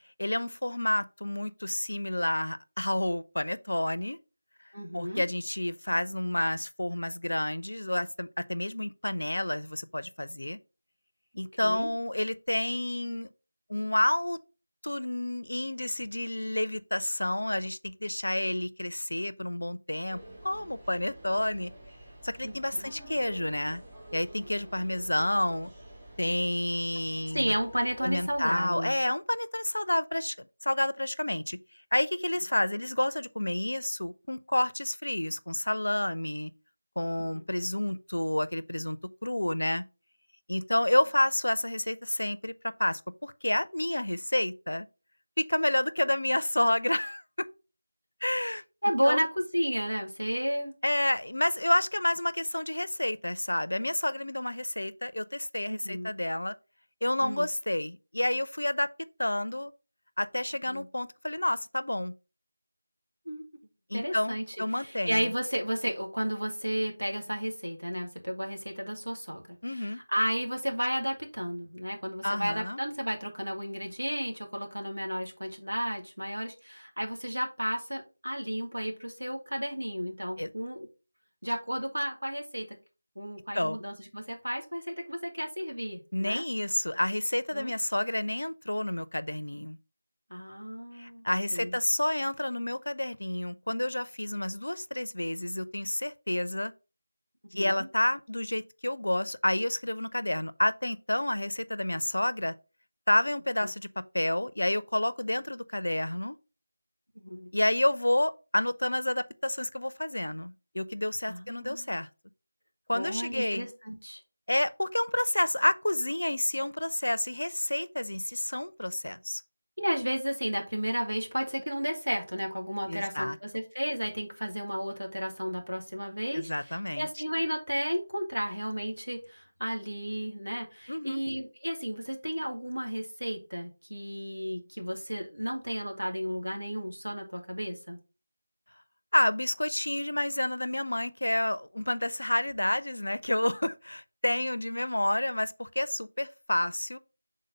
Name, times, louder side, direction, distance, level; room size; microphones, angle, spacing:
voice 1, 0.2-4.2 4.9-10.6 11.4-13.3 13.7-14.4 14.8-20.2 20.4-21.7 22.2-23.8 24.1-25.7 26.2-27.5 28.0-31.6 31.9-36.5 37.0-39.8 40.5-44.9 45.4-47.5 48.2-48.6 49.0-49.2 50.8-56.5 57.0-58.9 59.2-59.7 60.2-62.1 63.9-65.3 69.6-70.0 72.2-72.8 80.4-80.5 83.5-83.8 86.1-89.8 91.0-96.7 97.5-102.5 103.1-103.9 104.1-106.4 107.5-112.1 112.9-113.7 114.5-119.4 122.9-123.4 126.3-127.1 130.9-131.2 139.1-147.0, left 1 dB, 65° left, 0.5 m, -29 dB
voice 2, 4.7-5.2 11.6-11.9 22.4-22.9 27.3-29.0 48.8-50.7 55.7-56.1 57.2-57.5 60.7-60.9 63.3-63.4 63.9-64.4 64.7-80.9 81.4-82.8 83.2-86.4 87.5-87.7 90.3-91.8 97.5-97.9 103.6-103.7 107.2-107.5 111.3-111.9 112.9-114.2 119.8-138.0, equal, 80° right, 1.8 m, -33 dB
sound 1, 20.1-28.7, right 1 dB, 20° right, 2.6 m, -49 dB
6.4 x 3.9 x 4.0 m
figure-of-eight pair, 170°, 0 cm